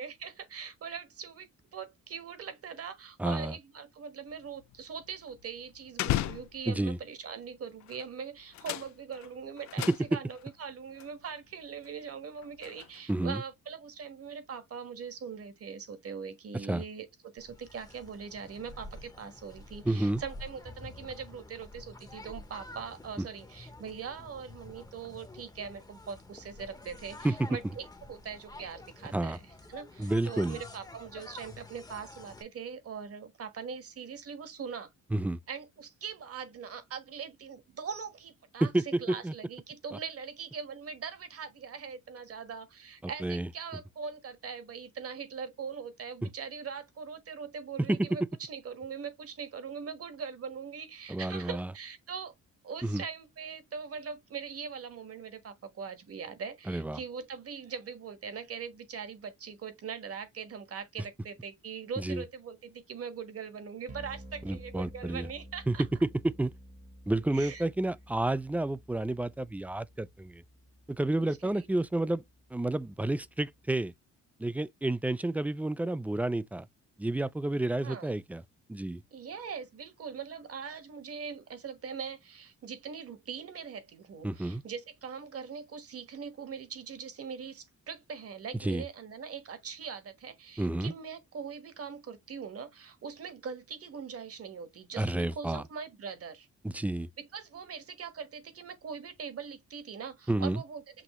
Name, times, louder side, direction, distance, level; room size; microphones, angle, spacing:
voice 1, 0.0-29.4 29.7-34.9 35.5-38.7 39.0-52.3 52.6-65.8 67.3-67.7 71.2-71.7 77.8-78.1 79.1-96.5 97.2-101.0, right 6 dB, 50° right, 1.3 m, -41 dB
voice 2, 3.2-3.5 6.7-7.0 13.1-13.4 16.7-16.8 19.9-20.2 23.2-23.3 27.2-27.5 29.1-29.4 30.0-30.6 35.1-35.4 38.6-39.3 39.9-40.0 43.0-43.5 46.2-46.3 47.9-48.0 51.1-51.7 52.8-53.0 56.7-57.0 62.0-62.2 64.4-65.3 65.7-65.9 66.2-66.5 67.1-70.4 70.9-72.2 72.5-73.9 74.4-76.7 77.0-78.4 78.7-79.0 84.2-84.6 88.6-88.8 90.6-90.9 95.0-95.6 96.6-97.1 100.3-100.6, right 1 dB, 5° right, 0.3 m, -30 dB
sound 1, 4.3-7.0 7.8-8.1 8.4-10.5 11.0-11.1 11.7-13.2, left 14 dB, 65° left, 0.5 m, -37 dB
sound 2, 17.4-32.4, left 2 dB, 10° left, 0.8 m, -49 dB
sound 3, 63.9-73.9, equal, 25° right, 1.0 m, -52 dB
6.1 x 2.8 x 2.9 m
cardioid pair, 90°, 30 cm